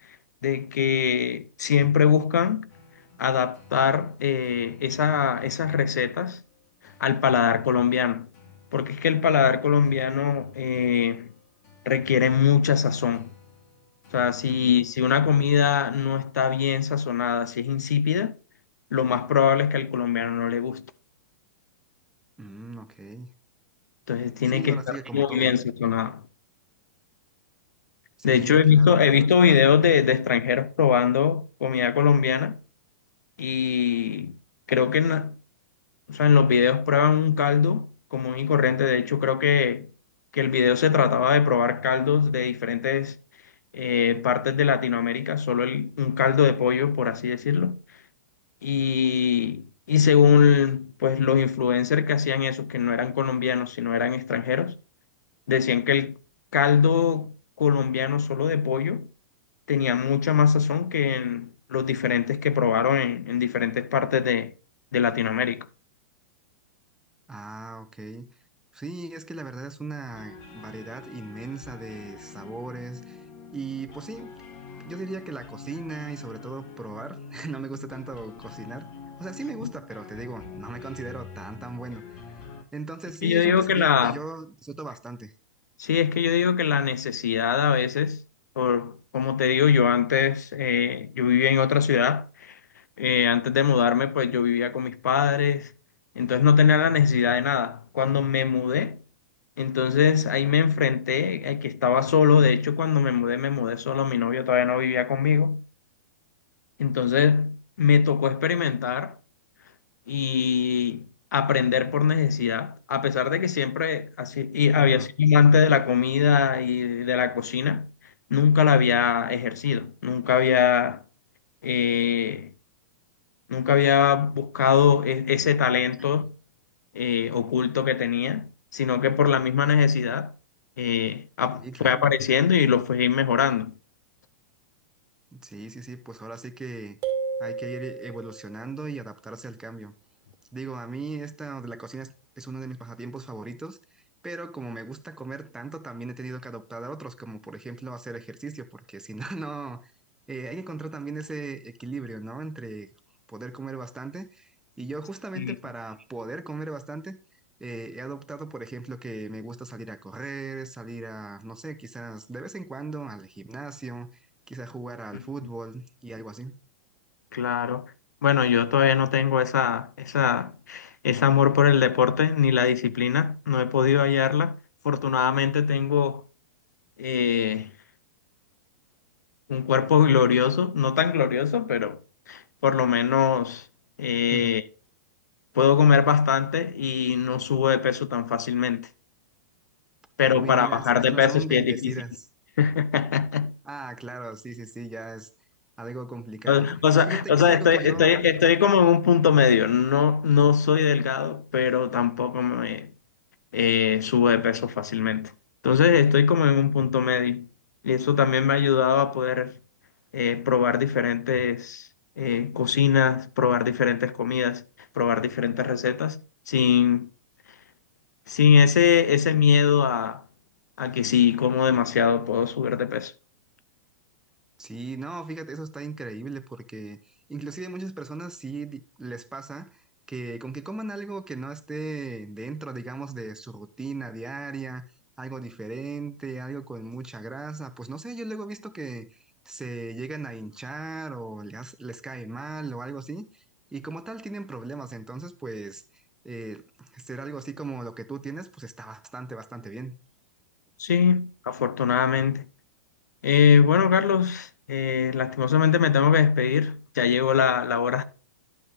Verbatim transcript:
de que siempre buscan adaptar eh, esa- esas recetas al paladar colombiano, porque es que el paladar colombiano eh, requiere mucha sazón. O sea, si, si una comida no está bien sazonada, si es insípida, lo más probable es que al colombiano no le guste. Mm, ok. Entonces tiene Sí, que bueno, sí, estar como muy bien todo. sazonada. De Sí, hecho, he fíjate, visto, he algo. visto videos de, de extranjeros probando comida colombiana y creo que en, la- o sea, en los videos prueban un caldo común y corriente. De hecho, creo que, que el video se trataba de probar caldos de diferentes eh, partes de Latinoamérica, solo el- un caldo de pollo, por así decirlo. Y, y según pues, los influencers que hacían eso, que no eran colombianos, sino eran extranjeros, decían que el caldo colombiano solo de pollo tenía mucha más sazón que en los diferentes que probaron en, en diferentes partes de, de Latinoamérica. Ah, ok. Sí, es que la verdad es una variedad inmensa de sabores. Y pues sí, yo diría que la cocina y sobre todo probar, no me gusta tanto cocinar. O sea, sí me gusta, pero te digo, no me considero tan tan bueno. Entonces Y sí, yo es un digo que pasatiempo que la, yo disfruto bastante. sí, es que yo digo que la necesidad a veces, por, como te digo, yo antes, eh, yo vivía en otra ciudad. Eh, antes de mudarme, pues yo vivía con mis padres, entonces no tenía la necesidad de nada. Cuando me mudé, entonces ahí me enfrenté a que estaba solo. De hecho, cuando me mudé, me mudé solo, mi novio todavía no vivía conmigo. Entonces me tocó experimentar y aprender por necesidad, a pesar de que siempre así, y había Claro. sido amante de la comida y de la cocina, nunca la había ejercido, nunca había... eh, Nunca había buscado e- ese talento eh, oculto que tenía, sino que por la misma necesidad eh, ap- Sí, fue claro. apareciendo y lo fue mejorando. Sí, sí, sí, pues ahora sí que hay que ir evolucionando y adaptarse al cambio. Digo, a mí esta de la cocina es, es uno de mis pasatiempos favoritos, pero como me gusta comer tanto, también he tenido que adoptar a otros, como por ejemplo hacer ejercicio, porque si no, no, eh, hay que encontrar también ese equilibrio, ¿no? Entre poder comer bastante. Y yo justamente Sí. para poder comer bastante, eh, he adoptado, por ejemplo, que me gusta salir a correr, salir a, no sé, quizás de vez en cuando al gimnasio, quizás jugar al fútbol y algo así. Claro. Bueno, yo todavía no tengo esa, esa, ese amor por el deporte ni la disciplina, no he podido hallarla. Afortunadamente tengo eh, un cuerpo glorioso, no tan glorioso, pero por lo menos eh, puedo comer bastante y no subo de peso tan fácilmente. Pero Uy, no, para las bajar de personas peso son sí es difícil. bendecidas. Ah, claro, sí, sí, sí, ya es algo O, complicado. o Y sea, fíjate o que es sea, algo estoy, que estoy, yo, estoy como en un punto medio. No, no soy delgado, pero tampoco me eh, subo de peso fácilmente. Entonces estoy como en un punto medio. Y eso también me ha ayudado a poder eh, probar diferentes eh, cocinas, probar diferentes comidas, probar diferentes recetas, sin, sin ese, ese miedo a, a que si como demasiado puedo subir de peso. sí, no, fíjate, eso está increíble porque inclusive muchas personas sí di- les pasa que con que coman algo que no esté dentro, digamos, de su rutina diaria, algo diferente, algo con mucha grasa, pues no sé, yo luego he visto que se llegan a hinchar o les, les cae mal o algo así, y como tal tienen problemas, entonces pues eh, ser algo así como lo que tú tienes, pues está bastante, bastante bien. Sí, afortunadamente. Eh, bueno, Carlos, eh, lastimosamente me tengo que despedir. Ya llegó la, la hora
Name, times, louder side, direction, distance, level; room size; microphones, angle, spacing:
voice 1, 0.4-2.7 3.2-6.4 7.0-8.3 8.7-11.3 11.9-13.3 14.1-18.4 18.9-20.8 24.1-26.2 28.2-32.6 33.4-34.4 34.7-35.3 36.1-39.9 40.3-43.2 43.7-47.8 48.6-54.8 55.5-56.1 56.5-59.1 59.7-64.5 64.9-65.7 79.6-79.7 83.2-84.2 85.8-88.2 88.6-92.5 93.0-95.7 96.2-99.0 99.6-105.6 106.8-109.1 110.1-111.1 111.3-117.9 118.3-121.0 121.6-122.5 123.5-126.3 126.9-130.3 130.8-133.7 155.4-155.5 167.3-167.9 168.2-174.5 174.8-176.2 177.0-177.7 179.5-182.0 182.3-183.6 184.0-184.6 185.5-188.9 190.2-192.0 192.6-193.5 196.5-202.9 203.5-205.3 205.6-207.5 207.8-209.5 210.1-211.9 212.2-214.6 215.0-216.2 216.5-217.1 218.3-220.2 220.8-223.1 250.8-252.4 253.2-258.0, left 8 dB, 80° left, 0.6 m, -22 dB
sound 1, 2.7-16.2, left 5 dB, 60° left, 3.2 m, -54 dB
voice 2, 14.5-14.8 22.4-23.3 24.4-25.5 28.2-29.3 67.3-68.3 68.7-73.2 73.5-74.3 74.7-78.9 79.2-82.0 82.7-85.3 114.8-115.1 131.5-132.1 135.3-137.0 137.4-139.9 140.5-143.8 144.2-149.9 150.3-152.9 153.3-154.5 154.8-157.2 157.6-164.1 164.5-166.6 184.3-184.6 190.3-192.3 193.6-195.3 195.8-196.7 196.9-198.1 198.4-198.5 224.6-234.8 235.2-239.2 239.4-243.4 243.7-249.9, right 3 dB, 5° right, 0.8 m, -37 dB
sound 2, 70.0-82.6, left 5 dB, 45° left, 1.6 m, -44 dB
sound 3, 137.0-138.5, right 6 dB, 35° right, 1.9 m, -31 dB
11.5 x 5.4 x 3.5 m
hypercardioid pair, 115°, 9 cm